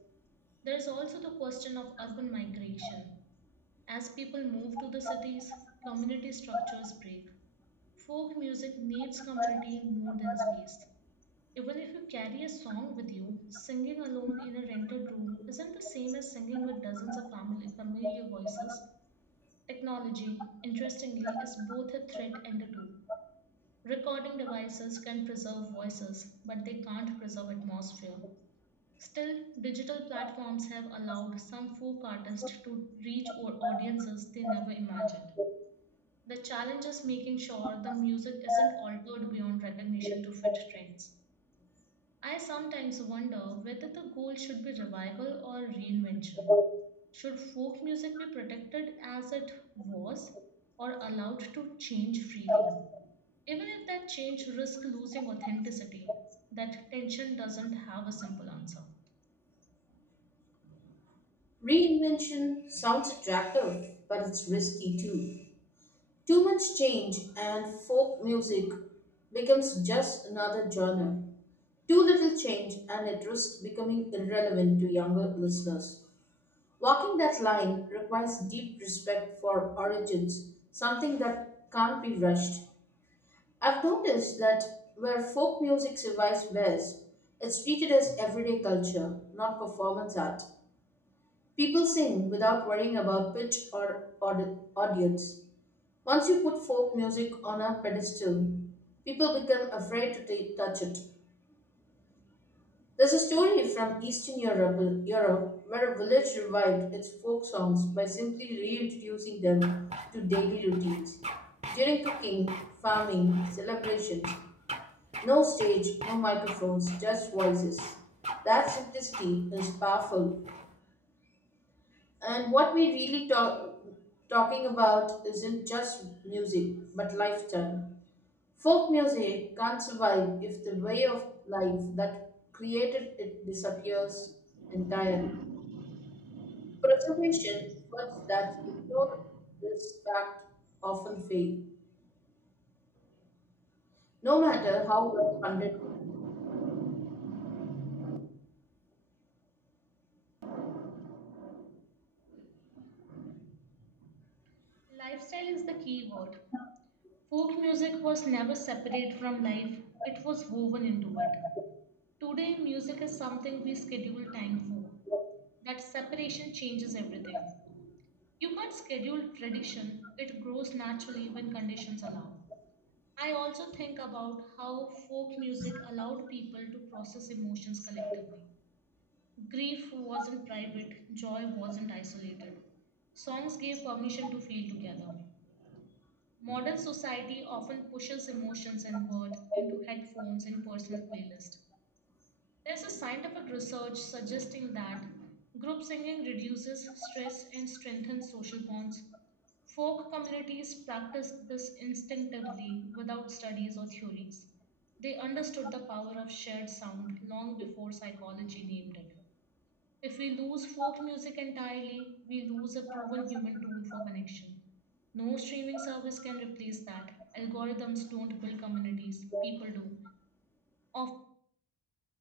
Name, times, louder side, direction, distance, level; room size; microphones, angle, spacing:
voice 1, 0.6-3.1 3.9-5.5 5.9-7.3 8.1-10.8 11.6-18.8 19.7-23.0 23.8-28.3 29.0-35.3 36.3-41.1 42.2-46.5 47.1-50.3 50.8-52.7 53.5-56.1 56.5-58.9 60.6-60.9 133.8-134.1 134.5-139.6 144.5-144.8 145.1-148.2 150.4-151.8 152.3-153.5 153.8-154.1 154.9-156.4 157.3-161.6 162.2-164.9 165.6-168.0 168.4-172.4 173.2-178.5 179.4-182.7 183.2-185.9 186.4-191.5 192.7-199.0 199.7-204.5 205.0-209.1 210.0-214.6 215.1-220.0 220.9-221.1, right 6 dB, 90° right, 2.3 m, -38 dB
voice 2, 61.6-65.4 66.3-68.8 69.3-71.3 71.9-76.0 76.8-80.4 80.7-82.6 83.6-87.0 87.4-90.5 91.6-95.4 96.1-98.7 99.1-101.0 103.0-111.2 111.7-114.4 115.2-117.9 118.4-120.4 122.2-124.0 124.3-128.0 128.6-132.3 132.5-134.3 134.7-135.4 136.8-137.7 137.9-138.6 138.9-139.2 139.6-140.4 140.8-141.7 144.2-145.7 156.5-156.7 161.2-161.3 165.1-165.2 175.6-175.8 176.9-177.1 178.0-178.2 180.1-180.2 189.5-189.6 202.4-202.6 210.8-210.9 212.9-213.1 213.9-214.0 215.7-215.9 219.3-219.5, left 1 dB, 5° left, 2.0 m, -29 dB
sound 1, 109.6-110.4 110.7-111.4 111.6-111.8 112.0-112.2 112.5-113.6 113.8-113.9 114.2-114.4 114.7-114.8 115.1-115.3 115.6-116.2 116.5-116.6 116.9-117.5 117.8-118.0 118.2-118.3 118.7-118.8 119.1-119.2 119.6-119.7 120.0-120.7, right 1 dB, 15° right, 2.1 m, -38 dB
12.0 x 11.0 x 6.5 m
wide cardioid pair, 135°, 48 cm